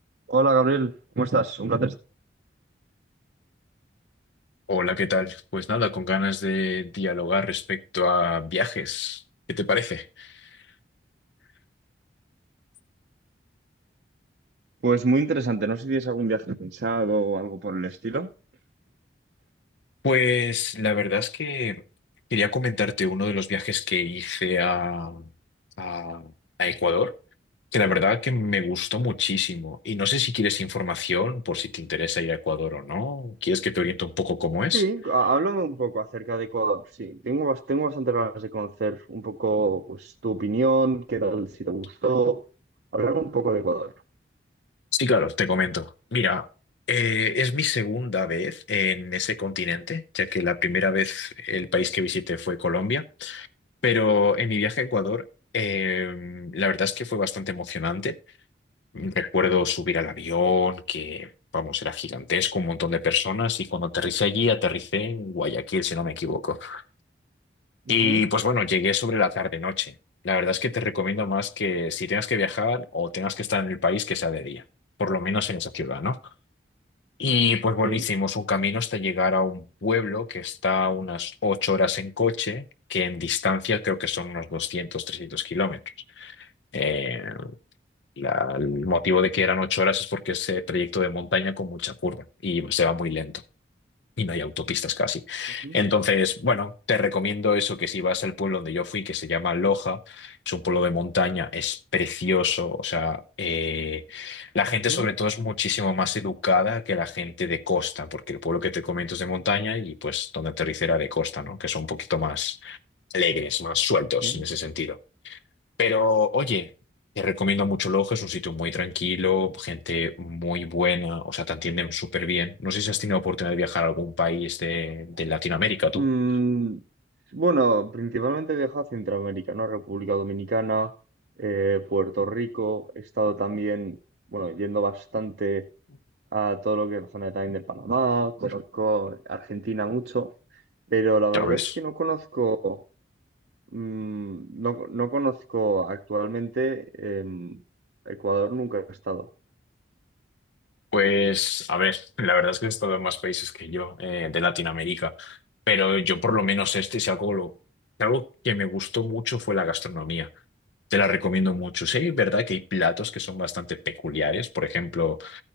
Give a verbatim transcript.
Hola Gabriel, ¿cómo estás? Un placer. Hola, ¿qué tal? Pues nada, con ganas de dialogar respecto a viajes. ¿Qué te parece? Pues muy interesante. No sé si tienes algún viaje pensado o algo por el estilo. Pues la verdad es que quería comentarte uno de los viajes que hice a, a, a Ecuador, que la verdad que me gustó muchísimo. Y no sé si quieres información por si te interesa ir a Ecuador o no. ¿Quieres que te oriente un poco cómo es? Sí, há- háblame un poco acerca de Ecuador. Sí, tengo, bas- tengo bastante ganas de conocer un poco pues, tu opinión, qué tal, si te gustó. Hablar un poco de Ecuador. Sí, claro, te comento. Mira, eh, es mi segunda vez en ese continente, ya que la primera vez el país que visité fue Colombia. Pero en mi viaje a Ecuador, eh, la verdad es que fue bastante emocionante. Recuerdo subir al avión, que, vamos, era gigantesco, un montón de personas, y cuando aterricé allí, aterricé en Guayaquil, si no me equivoco. Y Ujú. pues bueno, llegué sobre la tarde-noche. La verdad es que te recomiendo más que si tengas que viajar o tengas que estar en el país, que sea de día, por lo menos en esa ciudad, ¿no? Y pues bueno, Sí. hicimos un camino hasta llegar a un pueblo que está a unas ocho horas en coche, que en distancia creo que son unos doscientos trescientos kilómetros. Eh, la- el motivo de que eran ocho horas es porque es eh, trayecto de montaña con mucha curva y se va muy lento y no hay autopistas casi. Ujú. Entonces, bueno, te recomiendo eso, que si vas al pueblo donde yo fui, que se llama Loja, es un pueblo de montaña, es precioso, o sea, eh, la gente sobre Ujú. todo es muchísimo más educada que la gente de costa, porque el pueblo que te comento es de montaña y pues donde aterricé era de costa, ¿no? Que son un poquito más alegres, más sueltos en Sí. ese sentido. Pero oye, te recomiendo mucho Loja, es un sitio muy tranquilo, gente muy buena, o sea, te atienden súper bien. No sé si has tenido oportunidad de viajar a algún país de, de Latinoamérica, tú. Mm, bueno, principalmente he viajado a Centroamérica, ¿no? República Dominicana, eh, Puerto Rico. He estado también, bueno, yendo bastante a todo lo que es la zona también de Panamá, conozco Argentina mucho, pero la ¿Ya verdad es que ves? no conozco, mm, no, no conozco actualmente em, Ecuador, nunca he estado. Pues, a ver, la verdad es que he estado en más países que yo, eh, de Latinoamérica, pero yo por lo menos este, si algo, lo, algo que me gustó mucho fue la gastronomía. Te la recomiendo mucho. Sí, es verdad que hay platos que son bastante peculiares, por ejemplo.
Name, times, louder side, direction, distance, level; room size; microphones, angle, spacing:
voice 1, 0.3-1.9 14.8-18.3 34.7-42.4 42.9-43.9 67.9-68.2 77.8-78.0 95.6-95.8 104.9-105.1 114.2-114.3 125.9-126.8 127.3-130.9 131.4-134.0 134.3-135.6 136.3-140.3 140.9-142.8 143.7-147.6 148.1-149.3, right 3 dB, 65° right, 0.5 m, -26 dB
voice 2, 4.7-9.2 9.5-10.5 20.0-21.8 22.3-25.3 25.8-26.3 26.6-27.1 27.7-34.8 44.9-46.5 46.9-53.5 53.8-55.3 55.5-58.2 58.9-66.8 67.9-69.9 70.2-74.6 75.0-76.2 77.2-86.5 86.7-87.5 88.2-92.2 92.4-93.4 94.2-112.8 113.1-115.0 115.2-115.4 115.8-116.7 117.2-126.0 141.3-141.8 150.9-155.4 155.7-157.5 158.0-160.3 160.9-165.4, left 4 dB, 80° left, 0.7 m, -26 dB
14.5 x 8.9 x 2.9 m
head